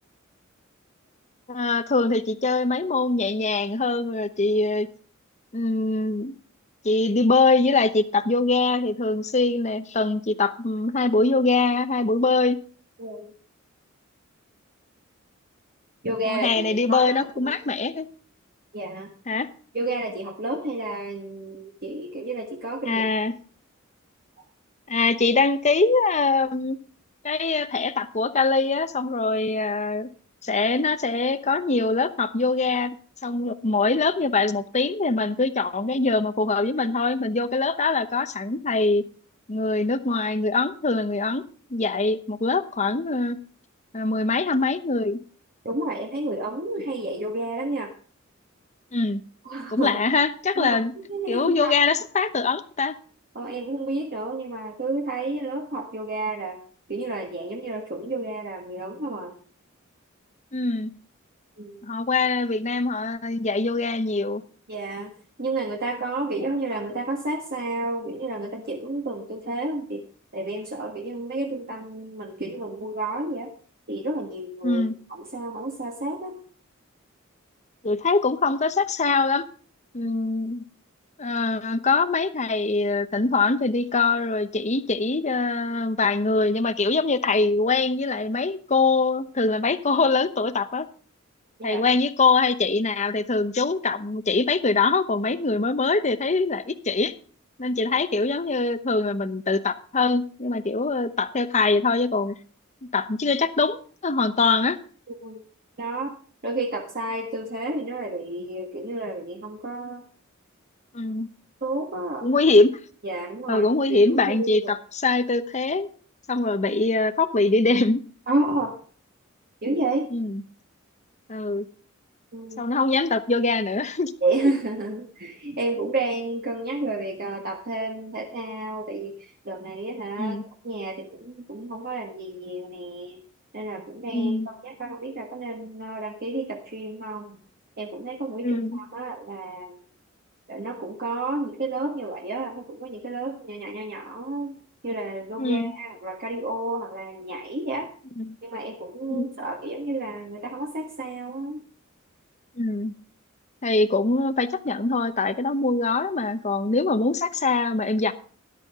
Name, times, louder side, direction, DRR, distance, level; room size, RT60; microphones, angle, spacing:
voice 1, 1.5-4.9 5.5-6.3 6.8-12.6 16.3-18.1 19.3-19.5 22.9-23.3 24.9-26.8 27.2-30.1 30.4-33.0 33.2-39.0 39.5-41.4 41.7-43.4 43.9-45.2 48.9-49.2 49.7-50.9 51.3-52.9 60.5-60.9 61.8-64.4 74.6-74.9 77.8-79.5 79.9-80.6 81.2-90.9 91.6-97.1 97.6-102.3 102.9-104.8 110.9-111.3 112.2-112.7 113.5-115.9 116.3-118.0 120.1-120.4 121.3-121.7 122.6-124.1 124.5-124.6 130.2-130.4 134.1-134.5 138.4-138.8 145.4-145.7 148.2-148.4 149.1-149.3 152.6-152.9 153.6-158.1, left 3 dB, 35° left, 12 dB, 0.9 m, -23 dB
voice 2, 13.0-13.3 16.0-17.5 18.7-19.1 19.7-23.1 41.9-42.1 45.6-47.9 49.4-50.0 50.6-50.8 51.1-51.7 53.3-56.6 56.9-59.4 61.6-61.8 64.7-65.1 65.4-70.1 70.3-73.5 73.9-74.8 75.1-76.4 80.0-80.2 91.6-91.8 105.2-105.4 105.8-106.1 106.4-110.0 111.6-112.3 113.0-114.8 118.3-118.8 119.6-120.1 122.3-122.6 124.2-130.4 130.6-133.2 133.5-137.4 137.8-139.8 140.5-144.6 144.8-147.9 148.4-151.6, right 2 dB, 45° right, 0 dB, 1.6 m, -31 dB
13.5 x 11.0 x 3.6 m, 0.43 s
head